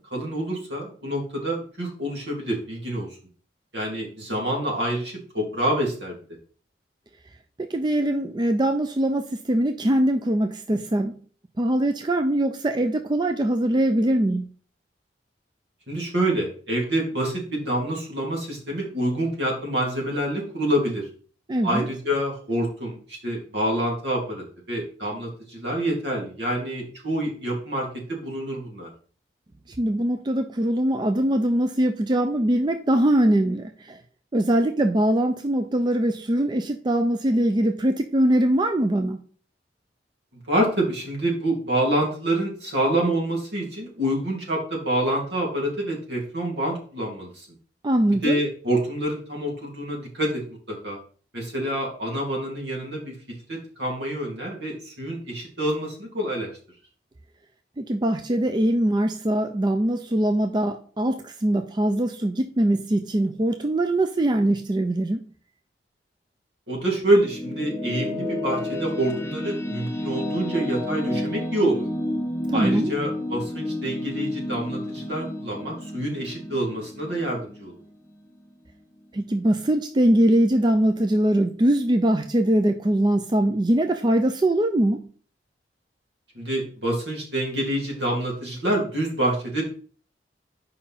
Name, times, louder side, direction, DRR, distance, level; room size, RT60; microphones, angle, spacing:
voice 1, 0.0-3.1 3.7-6.1 15.9-21.1 21.6-28.9 40.3-47.5 48.1-51.0 51.3-56.5 66.7-71.8 72.5-77.7 86.3-89.7, right 1 dB, 70° right, -1 dB, 2.6 m, -27 dB
voice 2, 7.6-11.1 11.6-14.5 21.5-21.9 29.8-34.0 34.3-39.2 47.8-48.4 57.8-65.2 72.5-72.9 79.1-85.0, right 1 dB, 25° right, 7 dB, 0.4 m, -22 dB
sound 1, 66.8-78.1, left 1 dB, 10° left, 0.7 m, -31 dB
5.1 x 4.5 x 5.6 m, 0.43 s
head